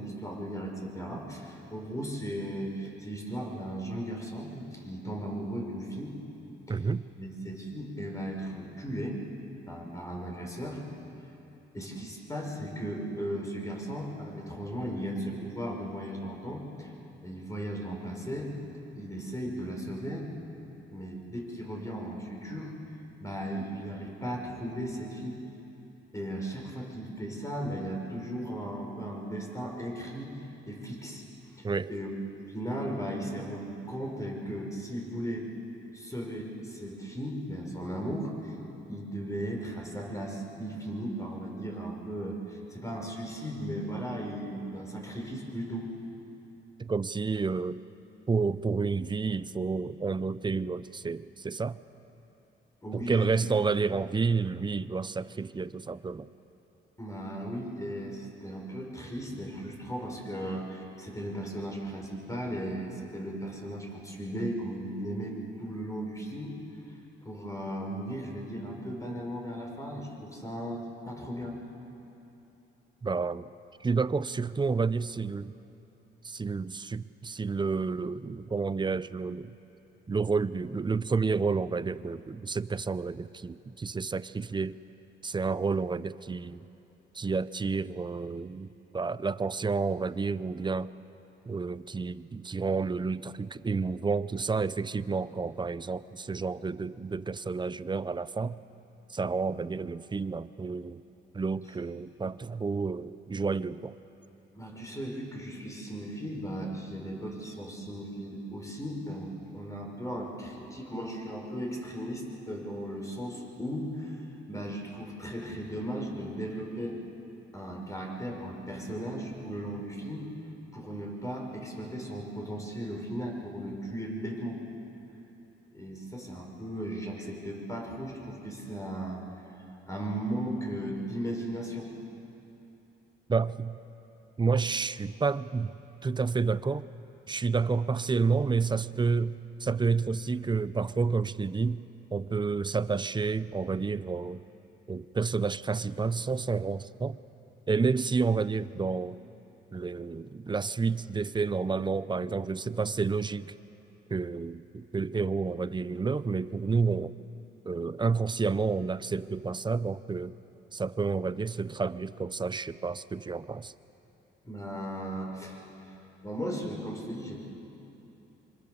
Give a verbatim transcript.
L'histoire de guerre, et cetera. En gros, c'est l'histoire d'un jeune garçon qui tombe amoureux d'une fille. Mmh. Et cette fille, elle va être tuée par, par un agresseur. Et ce qui se passe, c'est que euh, ce garçon, étrangement, il a ce pouvoir de voyage dans le temps. Et il voyage dans le passé, il essaye de la sauver, mais dès qu'il revient dans le futur, bah, il n'arrive pas à trouver cette fille. Et à chaque fois qu'il fait ça, bah, il y a toujours un, un destin écrit et fixe. Oui. Et au final, bah, il s'est rendu compte que s'il voulait sauver cette fille, bah, son amour, il devait être à sa place. Il finit par, on va dire, un peu, c'est pas un suicide, mais voilà, il, un sacrifice plutôt. C'est comme si euh, pour, pour une vie, il faut en ôter une autre, c'est, c'est ça? Pour oui. Qu'elle reste, on va dire, en vie, lui, il doit se sacrifier tout simplement. Bah oui, et c'était un peu triste et frustrant parce que c'était le personnage principal et c'était le personnage qu'on suivait, qu'on aimait tout le long du film. Pour euh, mourir, je vais dire, un peu banalement vers la fin, je trouve ça pas trop bien. Bah, je suis d'accord, surtout, on va dire, si le, si le, si le, le comment dirais-je, le, le rôle, du, le, le premier rôle, on va dire, de, de cette personne, on va dire, qui, qui s'est sacrifié, c'est un rôle, on va dire, qui, qui attire euh, bah, l'attention, on va dire, ou bien euh, qui, qui rend le, le truc émouvant, tout ça. Effectivement, quand, par exemple, ce genre de, de, de personnage meurt à la fin, ça rend, on va dire, le film un peu glauque, pas trop euh, joyeux, quoi. Bah, tu sais, vu que je suis cinéphile, bah, il y a des potes qui sont cinéphiles aussi. Ben, on a un peu un critique. Moi, je suis un peu extrémiste dans le sens où bah, je trouve très très dommage de développer un caractère, un personnage tout le long du film pour ne pas exploiter son potentiel au final, pour le tuer bêtement. Et ça, c'est un peu, j'accepte pas trop. Je trouve que c'est un, un manque d'imagination. Bah. Moi, je suis pas tout à fait d'accord. Je suis d'accord partiellement, mais ça se peut, ça peut être aussi que parfois, comme je t'ai dit, on peut s'attacher, on va dire, au, au personnage principal sans s'en rendre compte. Et même si, on va dire, dans les, la suite des faits, normalement, par exemple, je ne sais pas, c'est logique que, que le héros, on va dire, il meurt, mais pour nous, on, euh, inconsciemment, on n'accepte pas ça, donc euh, ça peut, on va dire, se traduire comme ça. Je sais pas ce que tu en penses. Ben, ben moi, comme je te dis, j'ai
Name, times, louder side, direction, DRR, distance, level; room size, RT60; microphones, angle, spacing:
voice 1, 0.0-6.1 6.7-6.8 7.2-9.2 9.7-10.8 11.7-16.9 17.2-18.5 18.9-20.3 20.9-22.7 23.2-25.4 26.1-31.2 31.5-32.1 32.5-35.5 35.9-38.6 38.9-45.9 52.8-53.3 57.0-66.6 67.2-71.6 104.5-117.0 117.5-120.3 120.7-124.6 125.7-129.2 129.9-131.9 164.4-165.6 165.9-166.0 166.2-167.5, right 1 dB, 15° left, 0 dB, 5.9 m, -36 dB
voice 2, 6.7-7.1 31.6-31.9 46.8-47.8 48.3-51.8 52.9-56.3 73.0-73.5 73.8-75.5 76.2-79.6 80.1-84.8 85.2-86.7 87.1-90.9 91.4-98.6 99.1-101.0 101.3-103.9 133.3-133.8 134.4-135.7 136.0-136.9 137.3-144.4 144.9-147.2 147.7-149.2 149.7-153.5 154.1-157.1 157.6-160.4 160.7-163.7, right 4 dB, 25° right, 15 dB, 0.7 m, -30 dB
26.5 x 26.0 x 7.1 m, 3.0 s
cardioid pair, 90°, 20 cm